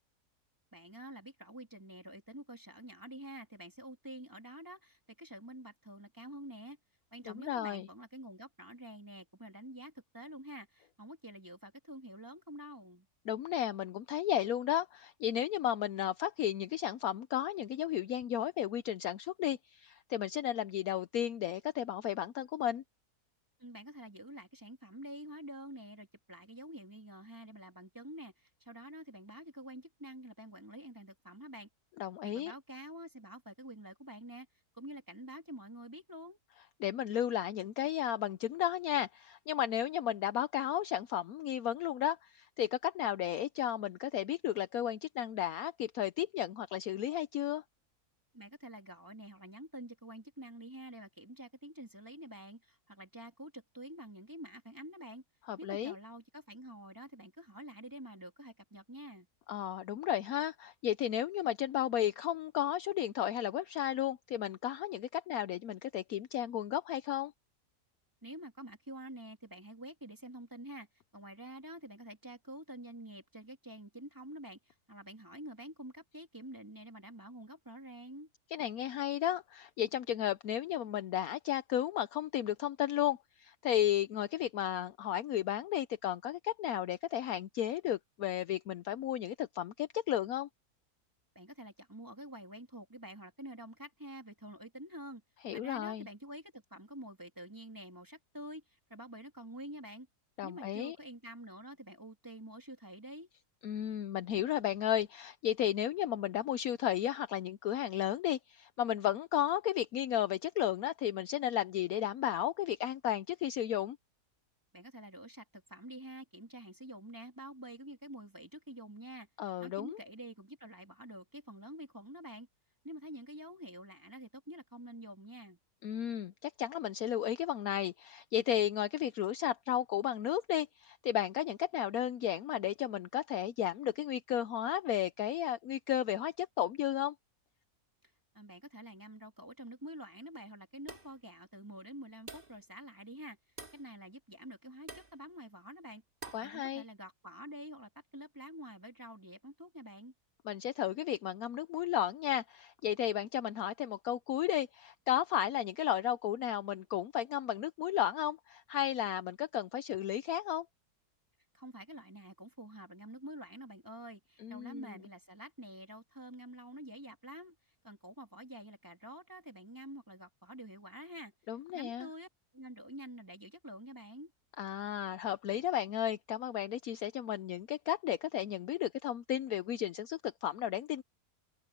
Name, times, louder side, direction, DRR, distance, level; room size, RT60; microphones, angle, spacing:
voice 1, 0.7-6.8 7.1-13.1 23.6-31.7 32.2-34.5 34.7-36.4 48.3-55.2 55.6-59.3 68.2-70.9 71.1-78.3 91.3-95.2 95.5-100.1 100.4-103.3 114.7-119.3 119.6-122.5 122.8-125.6 138.3-143.4 143.7-146.0 146.4-150.1 161.5-167.6 167.8-171.3 171.7-174.3, right 1 dB, 10° right, 2.5 m, -48 dB
voice 2, 7.3-7.9 13.3-22.8 32.0-32.5 36.8-47.6 55.5-55.9 59.5-67.3 78.5-90.5 95.4-96.1 100.4-101.0 103.6-114.0 119.4-120.0 125.8-137.1 146.3-146.8 150.5-160.7 164.4-164.8 171.5-172.1 174.6-181.0, left 11 dB, 70° left, 1.1 m, -33 dB
sound 1, 140.9-141.2 142.3-142.6 143.6-143.9 144.9-145.2 146.2-146.5, right 2 dB, 35° right, 3.3 m, -48 dB
open air
omnidirectional pair, 1.7 m